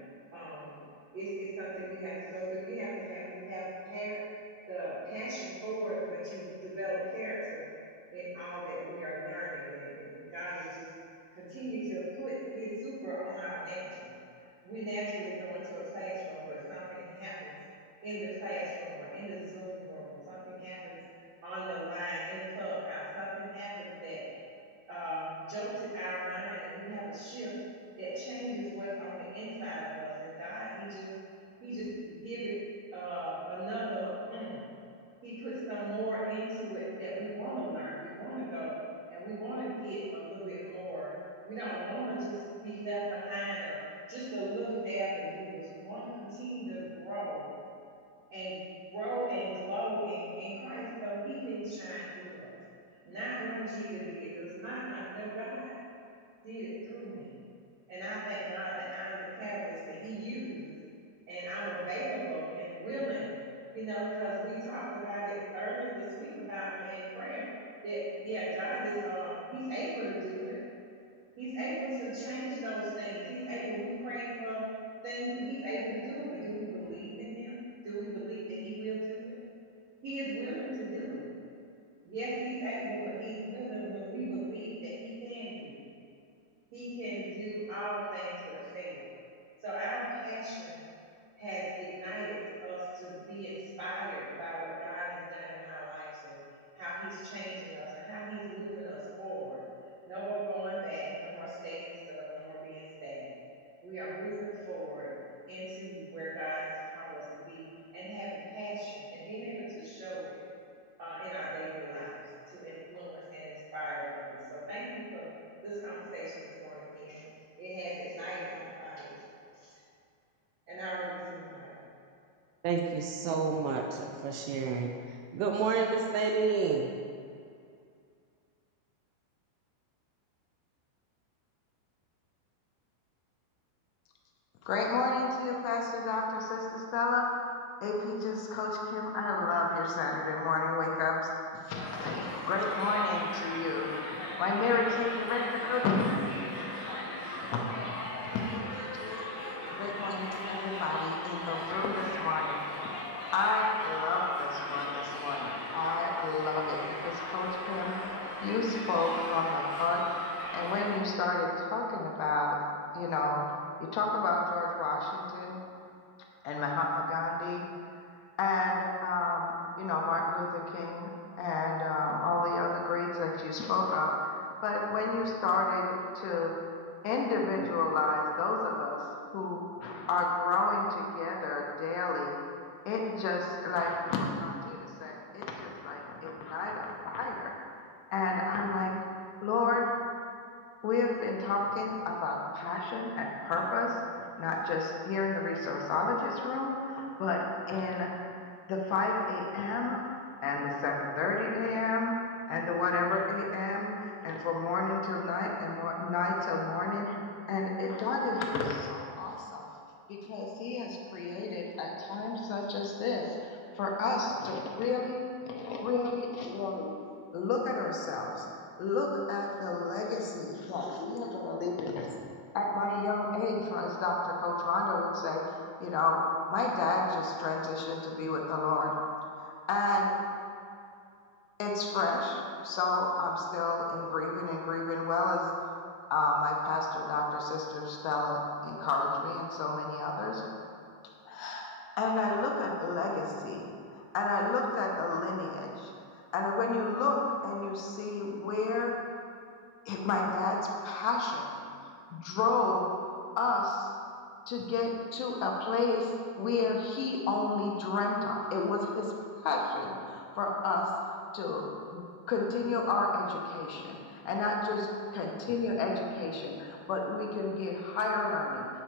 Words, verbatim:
Um, it, it's something we have to go through. We have to have have had the passion for it, but you develop character in all that we are learning, and, and, and God is just continue to put His super on our natural. We naturally go into a classroom where something happens in the classroom or in the Zoom room, something happens on the line in Clubhouse, something happens that um, jolted our mind, and we have a shift that changes what's on the inside of us. And God, He just He just give it uh, another. Mm, he puts some more into it that we want to learn. We want to go and we want to get a little bit more. We don't want to just be left behind or just a little dab of noodles. We want to continue to grow and grow and glow in, in Christ so He can shine through us. Not Longita did this, not my, no, God did it through me. And I thank God that I'm the catalyst that He uses, and I'm available and willing, you know, because we talked about it earlier this week about uh, in prayer that, yeah, God is, uh, He's able to do it. He's able to change those things. He's able, we praying for things and He's able to do it, but do we believe in Him? Do we believe that He will do it? He is willing to do it. Yes, He's able, but He's willing when we believe that He can do it. He can do all things but fail. So our passion has ignited us to be inspired by what God has done in our lives and how He's changing us and how He's moving us forward. No more going back, no more staying stuck, no more being stagnant. We are moving forward into where God has called us to be, and having passion and being able to show it uh, in our daily lives to influence and inspire others. So thank you for this conversation this morning, Ken. It has ignited my fire. And I release my mic. Thank you so much for sharing. Good morning, Miss Nadine. Great morning to you, Pastor Doctor Sister Stella. A Peaches, Coach Kim, I love your Saturday morning wake ups. Great morning to you. My Mary Kay, you ready for cooking? Great morning to everybody in the room this morning. I love this one this morning. I love it because Coach Kim, you spoke from the heart, and when you started talking about, you know, you talk about George Washington and Mahatma Gandhi and, um, you know, Martin Luther King and um, all the other greats that you spoke of. But when you started to individualize those of us who are growing together daily, it just, like what Longita said, it just like ignite a fire. And I'm like, Lord, we have been talking about passion and purpose, not just here in the resourceologist room, but in the five a.m. and the seven thirty a.m. and the whatever a.m. and for morning till night and more night till morning. And it, God is just so awesome because He has created a time such as this for us to really, really, really look at ourselves, look at the legacy that we are going to leave because at my young age, as Doctor Coach Rhonda would say, you know, my dad just transitioned to be with the Lord, and it's fresh. So I'm still in grieving and grieving well as uh, my pastor, Doctor Sister Stella, encouraged me and so many others. And I look at legacy and I looked at the lineage. And when you look and you see where my dad's passion drove us to get to a place where he only dreamt of. It was his passion for us to continue our education and not just continue education, but we can get higher learning.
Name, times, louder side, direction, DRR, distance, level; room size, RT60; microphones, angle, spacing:
voice 1, 0.3-0.8 1.1-4.2 4.7-7.7 8.1-10.9 11.3-14.2 14.6-17.6 18.0-21.0 21.4-24.4 24.9-27.5 28.0-31.1 31.6-32.6 32.9-34.6 35.2-38.8 39.1-41.1 41.4-43.8 44.1-47.5 48.3-48.6 48.9-52.5 53.0-55.7 56.4-57.3 57.9-60.7 61.3-63.3 63.7-67.4 67.8-70.6 71.4-74.6 75.0-79.4 80.0-81.3 82.1-85.8 86.7-89.0 89.6-90.8 91.4-96.4 96.7-99.6 100.1-103.2 103.8-105.1 105.5-107.7 107.9-110.4 111.0-115.3 115.6-117.3 117.6-119.2 120.7-121.7, right 1 dB, 50° right, -12 dB, 2.2 m, -38 dB
voice 2, 122.6-124.9 125.3-126.9, right 5 dB, 85° right, 1 dB, 3.0 m, -30 dB
voice 3, 134.7-137.3 137.8-141.1 141.7-149.2 149.7-152.6 153.3-157.9 158.4-162.6 162.9-165.6 166.4-167.6 168.4-171.1 171.4-176.5 177.0-179.0 179.3-182.4 182.9-187.5 188.1-188.9 189.4-189.9 190.8-194.0 194.4-198.4 198.7-200.0 200.4-202.2 202.5-207.2 207.5-209.7 210.1-216.9 217.3-218.5 218.8-222.1 222.5-226.2 226.5-228.9 229.4-230.2 231.6-235.5 236.1-240.4 241.3-243.7 243.9-245.9 246.3-248.9 249.9-251.6 252.1-253.0 253.4-253.9 254.5-259.1 259.4-260.9 261.3-264.9 265.1-268.7, left 3 dB, 75° left, 0 dB, 2.7 m, -31 dB
Crowd, 141.7-161.0, left 1 dB, 60° left, 1.7 m, -38 dB
9.1 x 7.7 x 3.2 m, 2.4 s
omnidirectional pair, 5.5 m